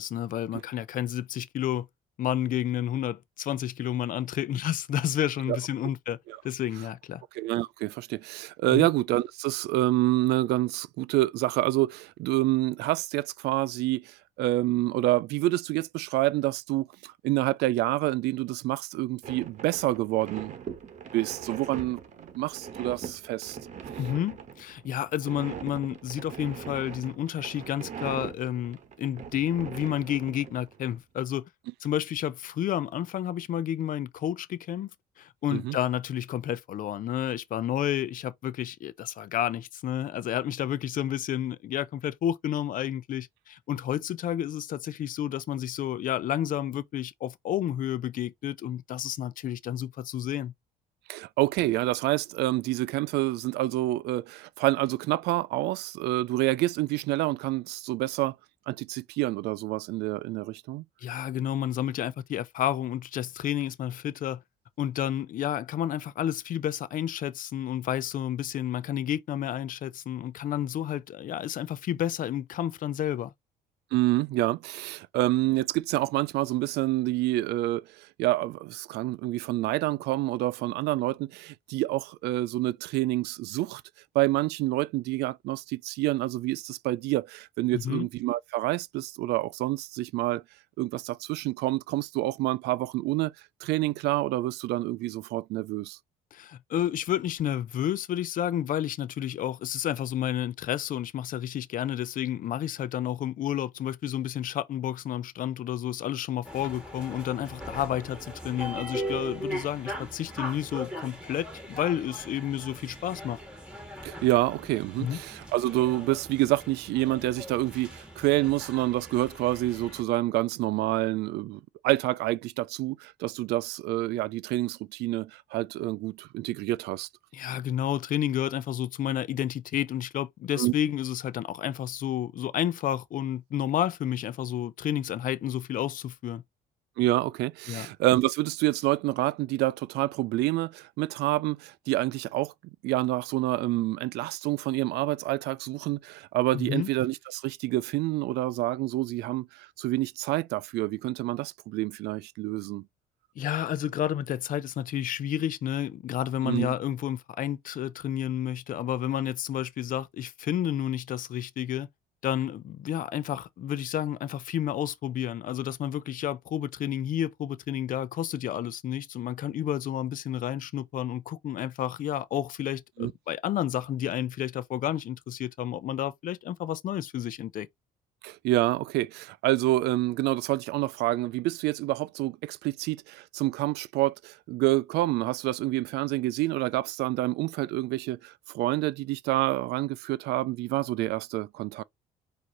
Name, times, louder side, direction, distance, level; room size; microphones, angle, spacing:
voice 1, 0.0-1.9 2.2-6.2 6.4-7.2 8.7-8.9 24.0-31.5 31.8-34.9 35.2-50.5 61.0-64.4 64.8-73.3 87.7-88.1 96.3-113.4 115.0-115.2 127.3-136.4 137.7-137.9 146.5-146.9 153.4-161.9 162.2-177.7, left 11 dB, 55° left, 0.6 m, -30 dB
voice 2, 7.3-20.6 21.1-22.0 22.3-23.6 35.5-35.8 51.1-58.3 58.7-60.8 73.9-83.8 84.1-90.4 90.8-93.3 93.6-96.0 114.0-127.1 130.6-130.7 137.0-142.5 142.8-152.8 156.4-156.7 173.0-173.1 178.2-191.8, right 17 dB, 80° right, 0.4 m, -27 dB
sound 1, 19.2-31.0, right 7 dB, 45° right, 1.2 m, -41 dB
sound 2, 106.4-120.0, equal, 5° right, 2.7 m, -40 dB
4.6 x 2.8 x 3.9 m
cardioid pair, 110°, 17 cm